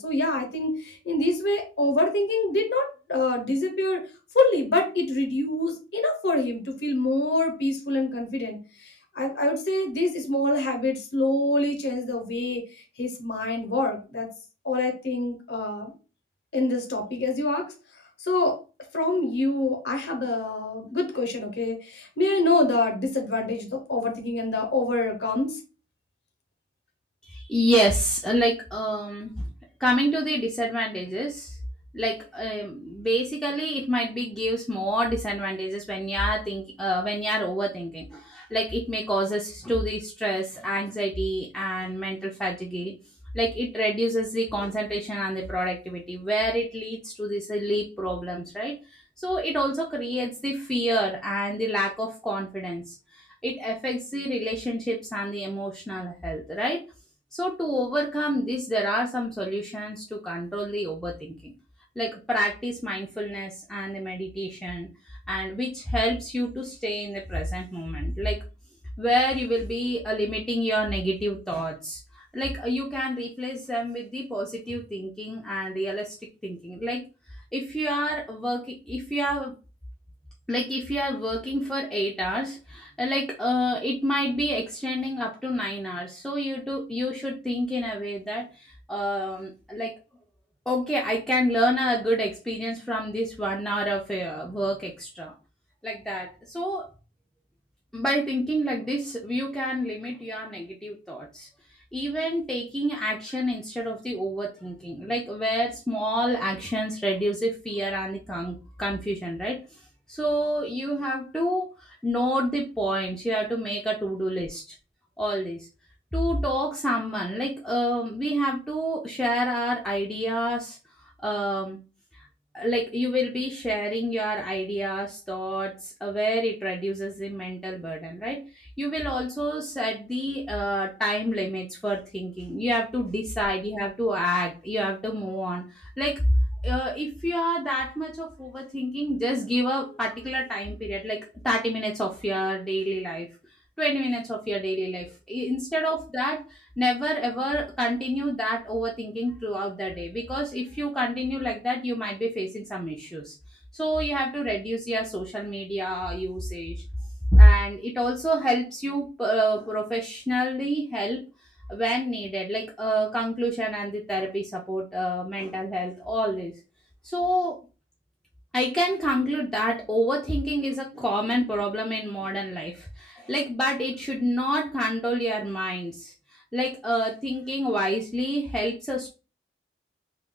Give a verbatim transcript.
So yeah, I think in this way overthinking did not uh, disappear fully, but it reduced enough for him to feel more peaceful and confident. I, I would say these small habits slowly change the way his mind work. That's all I think uh, in this topic as you asked. So from you, I have a good question. Okay, may I know the disadvantages of overthinking and the overcomes? Yes, uh, like um coming to the disadvantages, like um, basically it might be gives more disadvantages when you are thinking uh, when you are overthinking. Like it may causes to the stress, anxiety, and mental fatigue. Like it reduces the concentration and the productivity, where it leads to the sleep problems, right? So it also creates the fear and the lack of confidence. It affects the relationships and the emotional health, right? So, to overcome this, there are some solutions to control the overthinking, like practice mindfulness and the meditation, and which helps you to stay in the present moment, like where you will be uh, limiting your negative thoughts. Like uh, you can replace them with the positive thinking and realistic thinking. Like if you are working, if you are like if you are working for eight hours, uh, like uh, it might be extending up to nine hours, so you do you should think in a way that um, like okay, I can learn a good experience from this one hour of uh, work extra, like that. So by thinking like this, you can limit your negative thoughts. Even taking action instead of the overthinking, like where small actions reduce the fear and the con- confusion, right? So you have to note the points, you have to make a to-do list, all this. To talk someone, like um, we have to share our ideas, um, like you will be sharing your ideas, thoughts, uh, where it reduces the mental burden, right? You will also set the uh, time limits for thinking. You have to decide, you have to act, you have to move on. Like uh, if you are that much of overthinking, just give a particular time period, like thirty minutes of your daily life, twenty minutes of your daily life. I- instead of that, never ever continue that overthinking throughout the day, because if you continue like that, you might be facing some issues. So you have to reduce your social media usage, and it also helps you uh, professionally help when needed, like uh, conclusion and the therapy support, uh, mental health, all this. So I can conclude that overthinking is a common problem in modern life. Like, but it should not control your minds. Like, uh, thinking wisely helps us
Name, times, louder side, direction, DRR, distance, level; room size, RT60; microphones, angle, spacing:
voice 1, 0.0-4.0 4.3-14.3 14.6-15.9 16.5-17.6 18.2-18.6 18.9-25.6, left 2 dB, 70° left, 4 dB, 0.7 m, -25 dB
voice 2, 27.2-29.5 29.8-31.6 31.9-42.9 43.3-56.8 57.3-61.5 62.0-68.4 69.0-76.1 76.4-77.0 77.5-79.5 80.5-89.9 90.7-95.3 95.8-96.9 97.9-101.5 101.9-109.8 110.1-114.7 115.2-115.7 116.1-120.8 121.2-121.8 122.2-122.3 122.5-136.2 136.6-143.3 143.8-153.3 153.7-156.8 157.3-161.2 161.7-166.5 167.0-167.6 168.5-179.1, equal, ahead, -3 dB, 0.3 m, -28 dB
2.3 x 2.2 x 3.6 m, 0.32 s
head